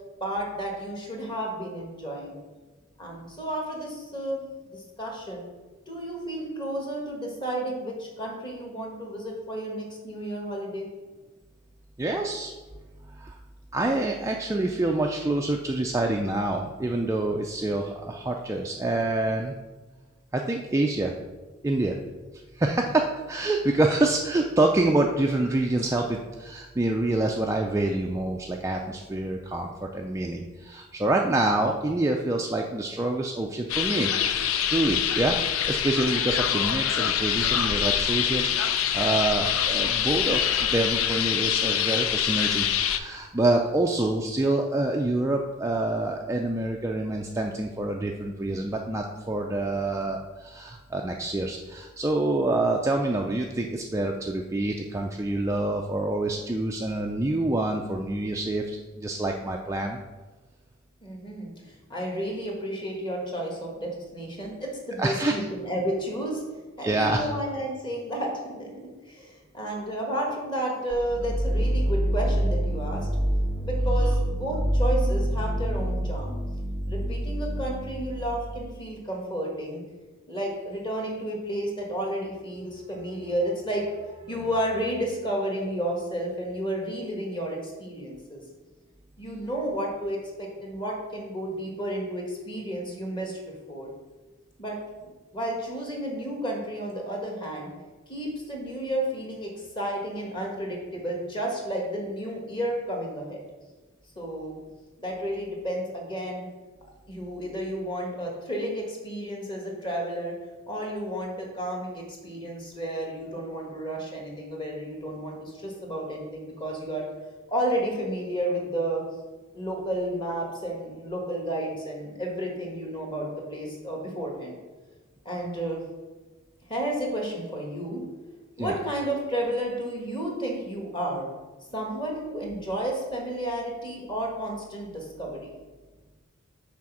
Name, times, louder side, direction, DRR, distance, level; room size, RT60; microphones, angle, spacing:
voice 1, 0.2-2.3 3.0-4.4 4.7-5.4 5.9-10.9 61.0-66.4 66.8-68.7 69.1-73.1 73.6-76.4 76.9-79.8 80.3-88.4 89.2-93.4 93.7-93.9 94.6-94.8 95.3-97.7 98.1-103.4 104.1-104.6 105.0-106.5 107.1-110.3 110.7-117.0 117.5-119.0 119.5-124.6 125.2-125.8 126.7-128.0 128.6-131.3 131.7-135.5, right 1 dB, 25° left, -1 dB, 1.4 m, -32 dB
voice 2, 12.0-12.5 13.2-13.4 13.7-19.6 20.3-21.1 21.6-22.0 22.6-34.1 34.7-60.0 65.0-65.4 66.8-67.3 128.6-128.8, right 2 dB, 15° right, 1 dB, 0.3 m, -26 dB
sound 1, 33.7-43.0, left 9 dB, 80° left, 0.4 m, -25 dB
sound 2, 70.9-78.6, right 1 dB, 50° left, 1.7 m, -26 dB
6.1 x 4.1 x 5.9 m, 1.3 s
head